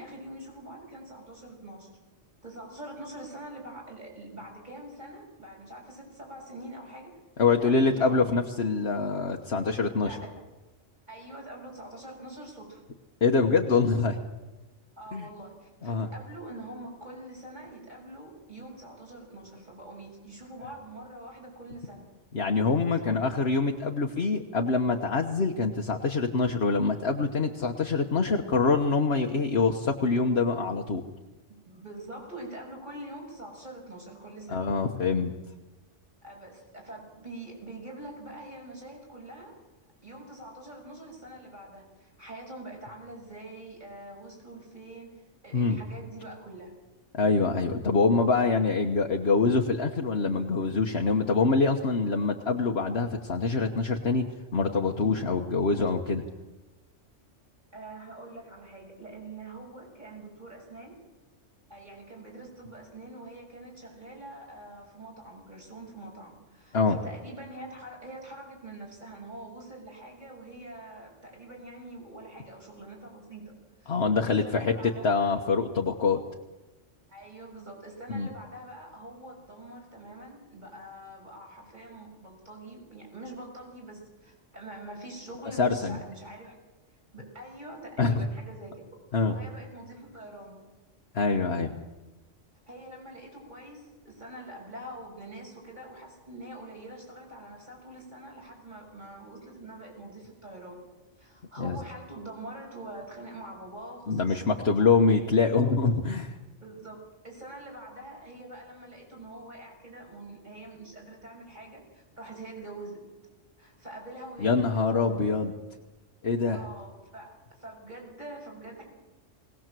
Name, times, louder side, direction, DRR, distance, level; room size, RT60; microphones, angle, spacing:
voice 1, 0.0-1.9 2.4-7.1 7.6-8.2 10.0-10.3 11.1-12.8 15.0-22.0 23.0-23.1 31.5-34.7 36.2-39.6 40.0-46.7 57.7-61.0 61.7-73.5 73.8-74.0 74.3-75.4 77.1-86.6 87.1-88.8 89.3-90.7 92.7-100.8 101.2-105.3 106.6-113.0 113.6-115.2 116.5-118.8, right 1 dB, 40° right, -1 dB, 6.8 m, -44 dB
voice 2, 7.4-10.2 13.2-14.2 15.1-15.3 15.8-16.1 22.3-31.0 34.5-35.3 45.5-45.8 47.1-54.3 54.5-56.2 66.7-67.0 73.9-76.2 78.1-78.3 85.6-86.0 88.0-88.2 89.1-89.4 91.1-91.8 101.6-101.8 104.1-106.4 114.4-115.5 116.2-116.7, left 4 dB, 60° left, 2 dB, 1.5 m, -25 dB
20.5 x 19.0 x 7.6 m, 1.1 s
omnidirectional pair, 1.2 m